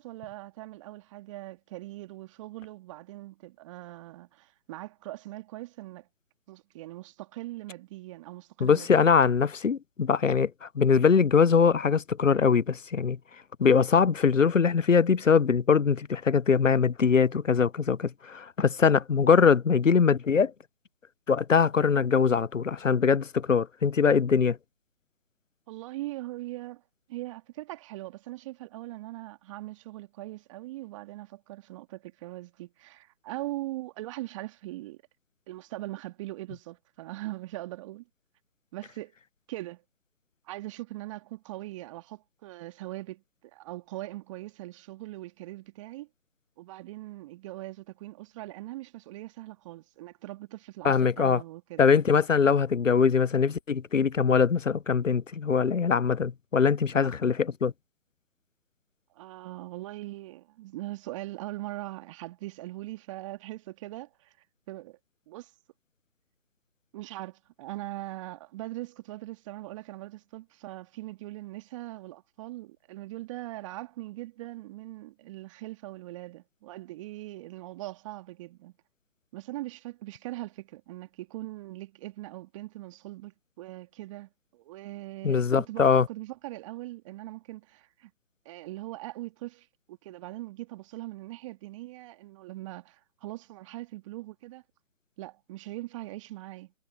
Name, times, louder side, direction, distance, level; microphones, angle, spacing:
voice 1, 0.0-6.1 6.5-9.1 25.7-26.8 27.1-35.0 35.5-38.0 38.7-39.1 39.5-39.8 40.5-46.1 46.6-51.9 56.9-57.1 59.1-64.3 64.7-65.0 65.3-65.5 66.9-78.7 79.3-88.1 88.5-94.6 95.2-96.7, right 17 dB, 25° right, 2.3 m, -41 dB
voice 2, 8.6-13.2 13.6-20.5 21.3-24.6 50.8-51.4 51.8-57.7 85.2-86.0, left 6 dB, 85° left, 0.8 m, -22 dB
figure-of-eight pair, 145°, 37 cm